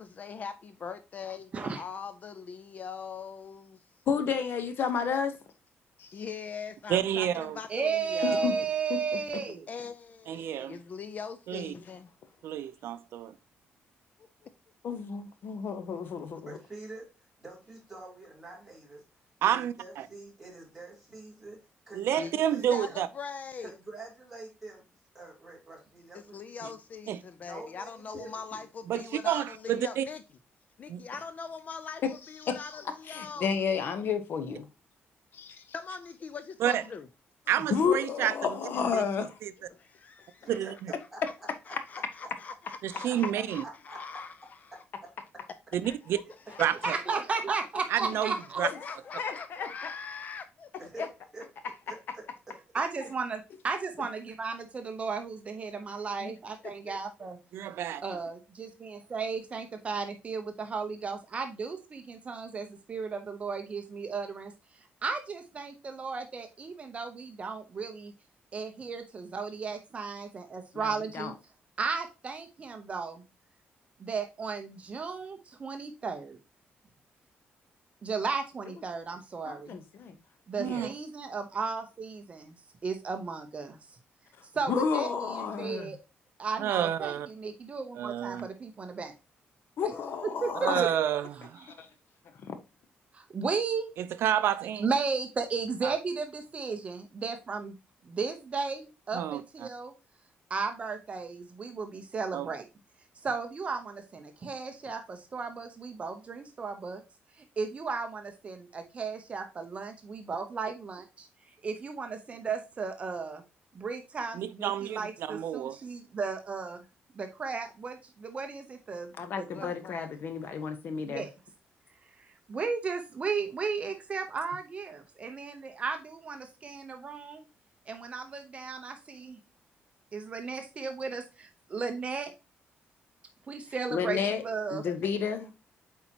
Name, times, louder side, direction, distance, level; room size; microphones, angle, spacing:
voice 1, 0.0-3.8 6.1-8.6 9.7-12.1 14.2-14.5 22.2-22.3 22.7-23.7 26.1-30.2 30.8-33.6 35.7-37.1 39.8-40.6 41.7-44.3 46.6-47.2 48.0-48.2 48.6-50.7 54.0-54.1 56.2-57.0 119.5-120.1, left 5 dB, 40° left, 0.5 m, -42 dB
voice 2, 4.1-5.4 6.0-6.1 8.2-8.5 8.9-9.0 14.8-16.4 32.4-34.7 35.3-35.6 37.7-39.4 45.9-46.0 48.6-48.8 49.2-49.9 51.0-51.1 70.7-71.3 79.4-80.1 80.6-80.9 84.7-85.9 89.8-90.8 91.8-91.9 92.5-92.6 119.2-121.2 133.9-134.4 134.7-135.5, left 6 dB, 60° left, 0.9 m, -31 dB
voice 3, 6.9-7.6 10.3-10.8 11.5-11.7 12.4-13.3 19.4-20.1 21.9-23.1 27.1-27.2 28.9-30.0 30.9-31.0 36.6-36.8 37.5-38.3 38.9-39.0 39.4-39.5 40.5-40.9 42.8-43.6 45.7-46.2 46.6-46.9 47.9-48.7 57.5-58.0 80.6-80.9 86.6-87.3 88.0-88.5 90.6-91.7 94.0-94.9 95.8-95.9 99.1-99.4 102.3-102.5 114.3-115.8, right 10 dB, 80° right, 0.5 m, -29 dB
voice 4, 7.7-9.7 46.8-48.6 52.7-53.4 53.6-57.4 58.0-68.1 68.5-71.3 71.8-73.2 74.0-76.4 78.0-79.8 80.5-82.5 82.8-83.8 84.5-86.0 86.4-89.1 89.8-89.9 90.2-90.7 93.1-93.9 94.7-97.7 98.0-99.9 100.5-102.7 103.2-107.0 107.6-113.4 113.7-116.8 117.1-119.1 119.4-119.7 121.1-121.3 122.2-127.5 127.9-129.4 130.1-132.3 133.5-134.8, right 5 dB, 30° right, 0.7 m, -35 dB
voice 5, 16.5-19.0 19.4-23.0 23.6-24.8 25.1-26.8 27.4-28.7 40.4-41.2 43.0-44.0 44.7-44.8 46.9-47.2 50.8-51.4 51.9-52.5, right 2 dB, 10° right, 3.1 m, -47 dB
8.2 x 4.3 x 2.8 m
cardioid pair, 165°, 4 cm